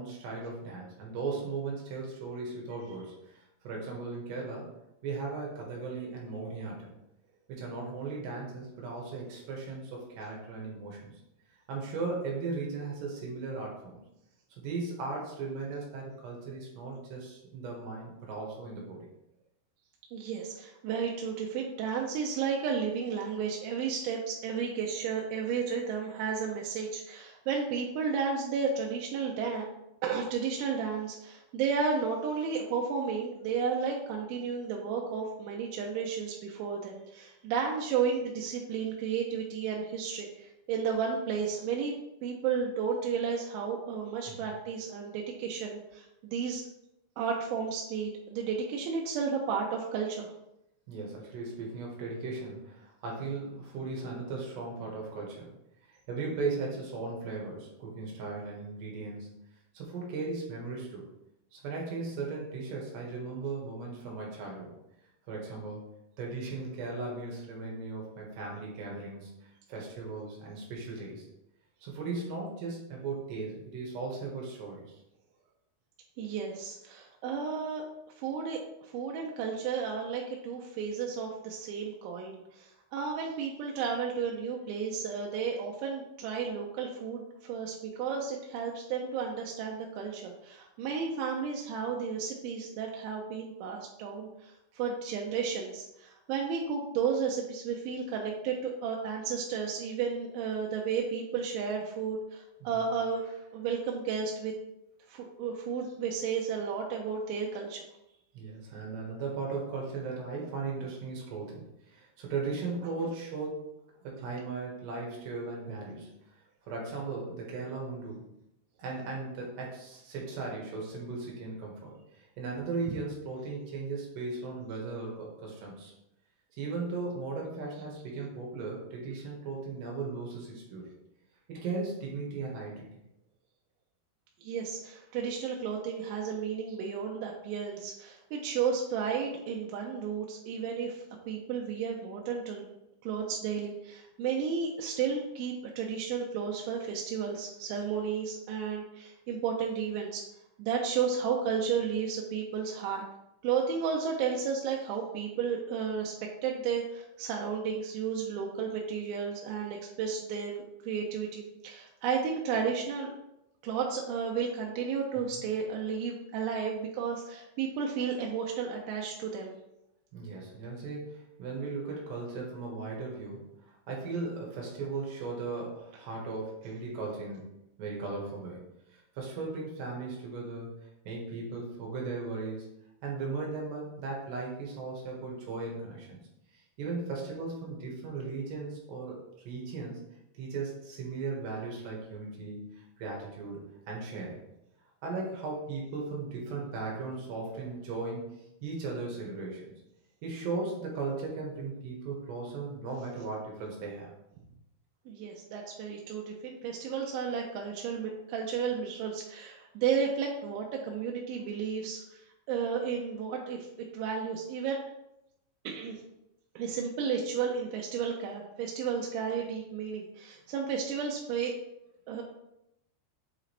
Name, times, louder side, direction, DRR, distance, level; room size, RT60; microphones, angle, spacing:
voice 1, 0.0-4.7 5.0-6.9 7.5-11.1 11.7-13.9 14.5-19.1 44.3-44.5 50.9-55.5 55.9-59.3 59.8-61.0 61.5-64.7 65.3-65.9 66.2-71.3 71.8-74.8 102.7-102.8 108.4-113.6 114.0-116.1 116.7-118.3 118.8-125.9 126.6-130.9 131.5-132.9 165.3-165.4 170.1-177.4 177.8-178.6 178.9-180.7 181.1-182.7 183.0-186.2 186.5-189.2 189.5-190.0 190.4-193.6 193.9-194.4 195.0-198.4 198.6-199.7 200.2-204.1, right 3 dB, 70° right, -2 dB, 3.5 m, -37 dB
voice 2, 20.1-29.7 30.0-41.9 42.2-46.6 47.2-50.3 76.2-77.9 78.2-104.6 105.1-107.8 134.4-142.8 143.0-150.2 150.6-153.0 153.4-156.1 156.4-160.5 160.8-163.1 163.6-169.5 205.1-212.2 212.5-213.7 213.9-214.8 215.6-216.0 216.6-221.5 222.1-222.2, right 6 dB, 90° right, 0 dB, 3.1 m, -33 dB
7.9 x 4.9 x 3.3 m, 0.85 s
omnidirectional pair, 5.3 m